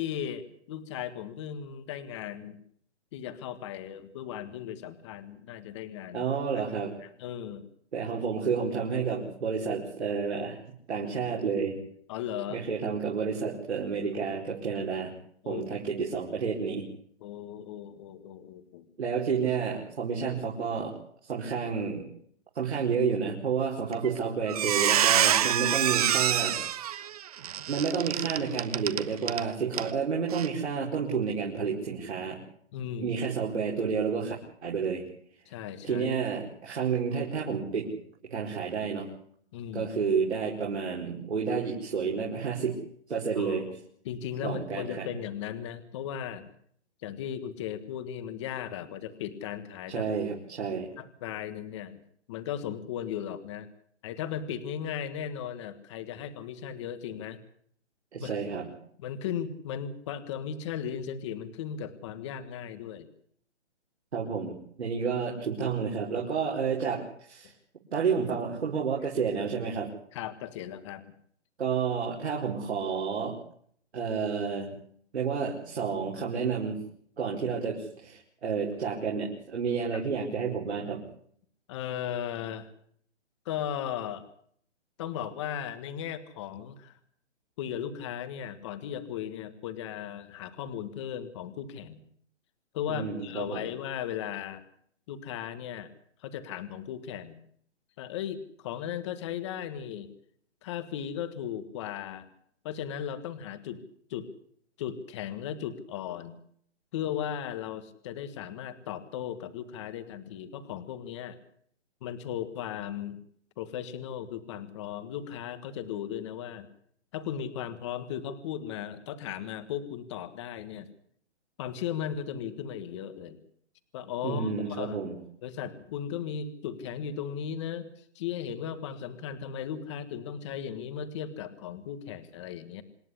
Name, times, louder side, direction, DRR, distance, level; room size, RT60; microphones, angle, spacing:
voice 1, 0.0-2.6 3.1-6.3 6.5-6.6 7.0-7.7 12.1-12.6 15.4-15.6 17.2-18.9 32.7-33.2 35.5-36.0 39.5-39.9 43.4-43.6 44.0-46.5 47.0-50.0 51.0-52.0 52.3-53.7 54.0-57.4 58.2-58.4 59.0-63.1 70.1-71.1 79.9-80.0 81.7-82.7 83.4-84.2 85.0-87.0 87.6-92.0 92.7-94.6 95.1-95.9 96.2-97.4 98.0-100.1 100.6-102.3 102.6-103.8 104.1-104.3 104.8-106.4 106.9-111.4 112.0-113.2 113.6-116.7 117.1-120.9 121.6-123.4 123.9-125.0 125.4-132.8, left 9 dB, 25° left, 12 dB, 1.6 m, -36 dB
voice 2, 6.1-7.0 7.9-10.6 10.9-11.8 12.5-15.1 15.4-16.9 19.0-21.0 21.3-22.1 22.5-26.9 27.7-32.4 33.0-34.3 34.6-35.0 35.8-38.0 38.3-39.1 39.7-42.8 43.1-43.7 44.4-45.1 49.9-50.9 58.1-58.7 64.1-67.5 67.9-69.9 71.6-73.4 73.9-74.7 75.1-76.8 77.2-81.0 92.9-93.6 124.2-125.1, right 6 dB, 70° right, -3 dB, 4.8 m, -30 dB
Squeak, 23.9-24.2 24.5-29.4 29.7-29.9 30.3-30.5, right 10 dB, 35° right, 1.2 m, -26 dB
27.0 x 11.0 x 9.9 m, 0.63 s
hypercardioid pair, 160°, 35 cm